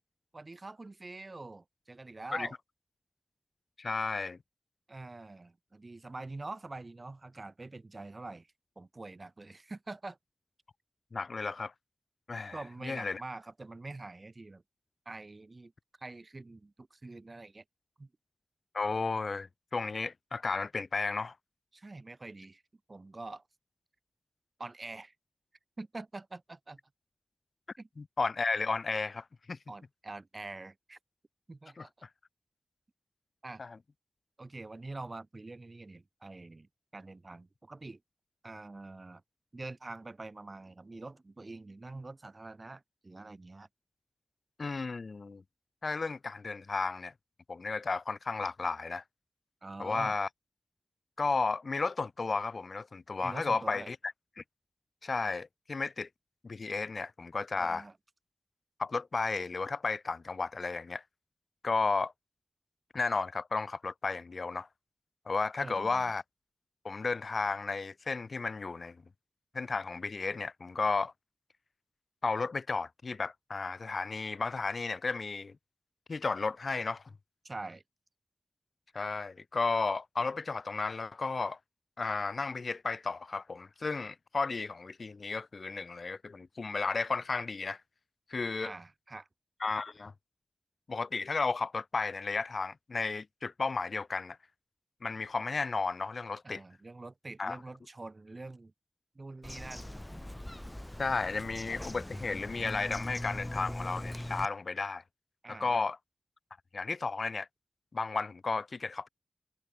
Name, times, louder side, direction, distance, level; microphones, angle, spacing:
voice 1, 0.3-2.6 4.9-8.5 8.8-10.2 12.5-14.6 15.1-15.7 16.0-17.6 18.0-18.1 21.7-22.6 22.9-23.4 24.6-25.1 25.8-26.8 27.8-27.9 29.7-31.0 31.5-31.9 33.4-33.6 34.4-38.0 38.4-39.2 39.5-43.7 49.6-50.2 53.2-53.9 57.5-57.9 65.6-66.1 77.4-77.8 88.6-89.3 96.4-98.7 99.2-99.9 105.4-105.8, right 2 dB, 40° right, 3.5 m, -45 dB
voice 2, 3.8-4.4 11.1-11.7 12.3-12.6 12.8-13.2 18.7-21.3 28.0-29.6 31.8-31.9 33.6-33.8 44.6-45.4 45.8-47.1 47.5-49.0 49.8-50.3 51.2-54.0 54.4-54.5 55.0-56.1 56.4-57.8 58.8-61.0 61.6-62.1 62.9-64.7 65.3-66.2 66.8-69.0 69.5-71.1 72.2-75.6 76.1-77.0 78.9-81.6 82.0-87.8 88.3-88.7 89.6-90.1 90.9-94.4 95.0-96.6 97.4-97.6 101.0-105.0 105.5-106.0 106.7-107.5 107.9-109.1, left 4 dB, 65° left, 0.6 m, -33 dB
Bird vocalization bird call bird song, 99.4-104.5, left 1 dB, 15° left, 3.4 m, -41 dB
wide cardioid pair, 60°, 0 cm